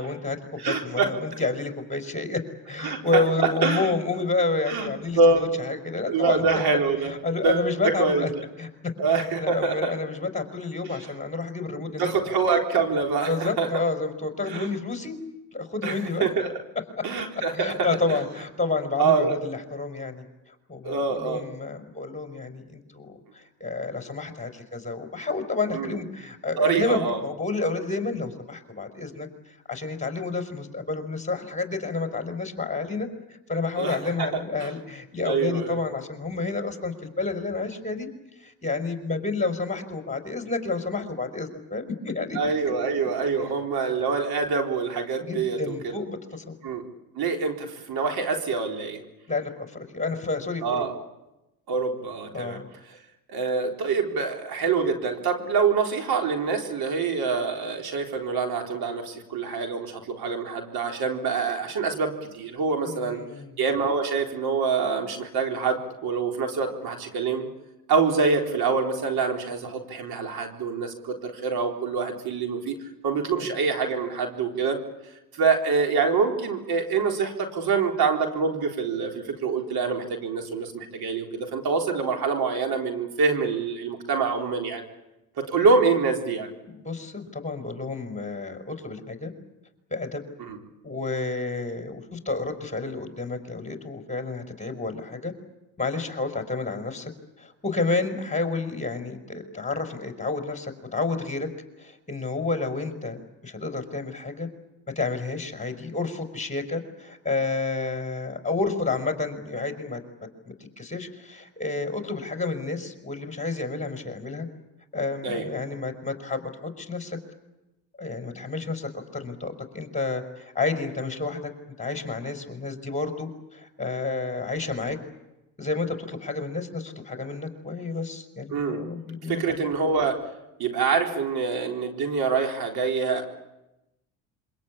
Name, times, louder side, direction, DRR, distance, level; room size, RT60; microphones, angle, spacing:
voice 1, 0.0-2.4 2.7-6.4 7.1-8.3 8.6-8.7 9.1-12.1 13.3-15.2 15.5-16.3 17.5-38.1 38.4-42.4 45.3-46.6 49.3-50.8 52.3-52.7 62.9-63.5 73.3-73.5 86.7-89.3 89.9-90.2 90.8-95.3 95.8-97.1 97.4-101.5 101.8-104.5 104.9-110.0 110.4-114.5 114.9-117.2 118.0-121.5 121.8-125.0 125.6-129.7, left 3 dB, 15° left, 5 dB, 5.1 m, -30 dB
voice 2, 0.6-1.1 2.8-3.9 4.7-4.9 5.1-5.5 6.1-7.1 7.4-8.4 9.0-9.9 12.0-13.7 14.4-14.7 15.8-16.5 17.0-17.7 19.0-19.3 20.8-21.4 25.7-26.0 26.6-27.2 33.8-34.7 35.2-35.8 42.3-46.0 46.6-46.8 47.2-49.0 50.6-50.9 51.7-52.6 53.3-63.2 63.6-67.5 67.9-72.7 73.0-74.8 75.3-84.8 85.4-86.5 90.4-90.6 115.2-115.4 128.5-128.8 129.3-130.2 130.6-133.2, right 4 dB, 55° right, 2 dB, 4.2 m, -25 dB
27.0 x 24.5 x 8.5 m, 0.95 s
hypercardioid pair, 70°, 45 cm